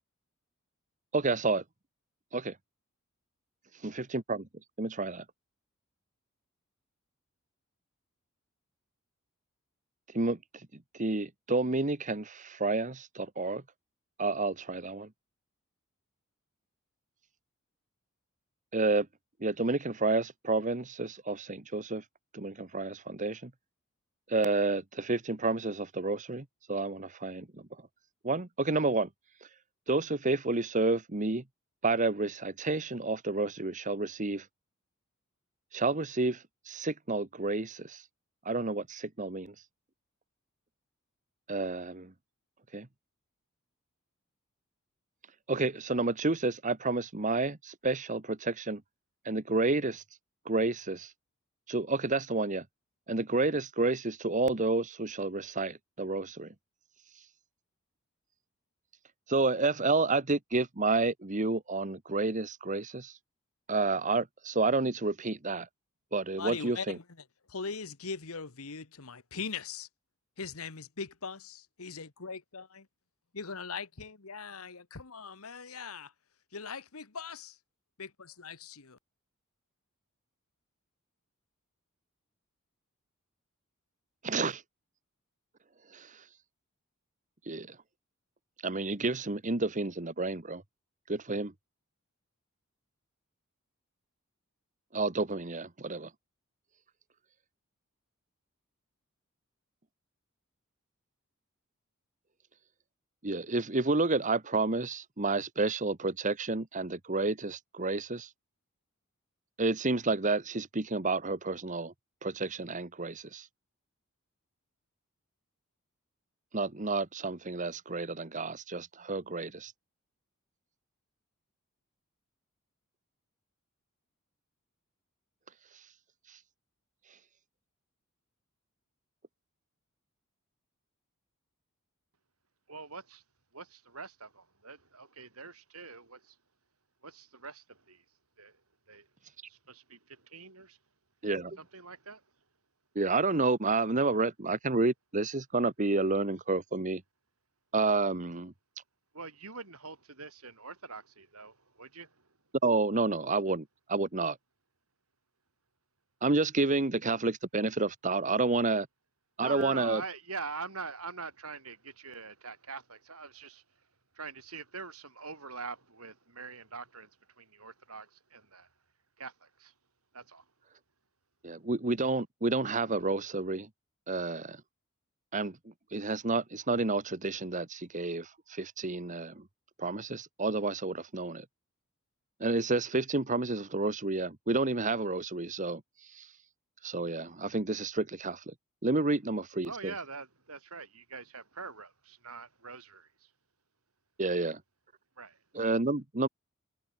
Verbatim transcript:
Okay, I saw it. Okay. fifteen promises. Let me try that. The, the Dominican Friars dot org. I'll, I'll try that one. Uh, yeah, Dominican Friars Provinces of Saint Joseph, Dominican Friars Foundation. Uh, the fifteen Promises of the Rosary. So I want to find number one. Okay, number one. Those who faithfully serve me by the recitation of the Rosary shall receive shall receive signal graces. I don't know what signal means. Um, okay. Okay, so number two says, I promise my special protection and the greatest graces to, okay, that's the one, yeah. And the greatest graces to all those who shall recite the Rosary. So F L, I did give my view on greatest graces. Uh, I, so I don't need to repeat that. But uh, what do you think? Please give your view to my penis. His name is Big Bus. He's a great guy. You're gonna like him? Yeah, yeah. Come on, man. Yeah. You like Big Bus? Big Bus likes you. Yeah. I mean, it gives him endorphins in the brain, bro. Good for him. Oh, dopamine, yeah, whatever. Yeah, if if we look at I promise my special protection and the greatest graces, it seems like that she's speaking about her personal protection and graces. Not not something that's greater than God's, just her greatest. Well, what's what's the rest of them? That, okay, there's two. What's what's the rest of these? They, they supposed to be fifteen or yeah, something like that. Yeah, I don't know. I've never read. I can read. This is gonna be a learning curve for me. Um. Well, you wouldn't hold to this in Orthodoxy, though, would you? No, no, no. I wouldn't. I would not. I'm just giving the Catholics the benefit of doubt. I don't want to. I don't no, want to. No, yeah, I'm not. I'm not trying to get you to attack Catholics. I was just trying to see if there was some overlap with Marian doctrines between the Orthodox and the Catholics. That's all. Yeah, we, we don't we don't have a rosary, uh, and it has not. It's not in our tradition that she gave fifteen um, promises. Otherwise, I would have known it. And it says fifteen promises of the rosary. Yeah, we don't even have a rosary, so. So yeah, I think this is strictly Catholic. Let me read number three. Oh yeah, that that's right. You guys have prayer ropes, not rosaries. Yeah, yeah. Right. Uh, num- num-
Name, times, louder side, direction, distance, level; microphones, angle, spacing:
voice 1, 1.1-1.6 2.3-2.5 3.8-4.5 4.8-5.2 10.1-10.4 11.0-13.6 14.2-15.1 18.7-19.1 19.4-22.0 22.3-23.5 24.3-27.6 28.2-29.1 29.9-31.4 31.8-34.4 35.7-38.0 38.4-39.5 41.5-42.1 42.7-42.9 45.5-48.8 49.2-50.0 50.4-51.1 51.7-52.6 53.1-56.5 59.3-63.1 63.7-65.7 66.1-67.0 84.2-84.6 85.9-86.1 87.5-87.8 88.6-90.6 91.1-91.5 94.9-96.1 103.2-108.3 109.6-111.9 112.2-113.5 116.5-119.7 141.2-141.6 142.9-147.0 147.7-148.5 152.6-154.4 156.2-158.9 159.4-160.0 171.4-173.7 174.1-174.6 175.3-175.6 175.9-179.4 179.8-181.4 182.4-185.8 186.1-186.3 186.8-188.5 188.8-189.9 194.2-194.6 195.5-196.3, right 3 dB, 35° right, 1.3 m, -30 dB
voice 2, 66.4-67.0 67.5-69.9 70.4-72.6 73.4-76.1 76.5-77.5 78.0-78.1 78.4-79.0, left 5 dB, 80° left, 1.4 m, -40 dB
voice 3, 132.7-133.2 133.5-136.4 137.0-138.0 138.4-138.6 138.9-139.1 139.5-140.8 141.6-142.2 149.1-152.2 159.4-163.6 164.1-167.1 167.4-168.7 169.2-169.7 170.1-170.4 189.7-193.3 195.2-195.4, right 4 dB, 85° right, 4.8 m, -44 dB
head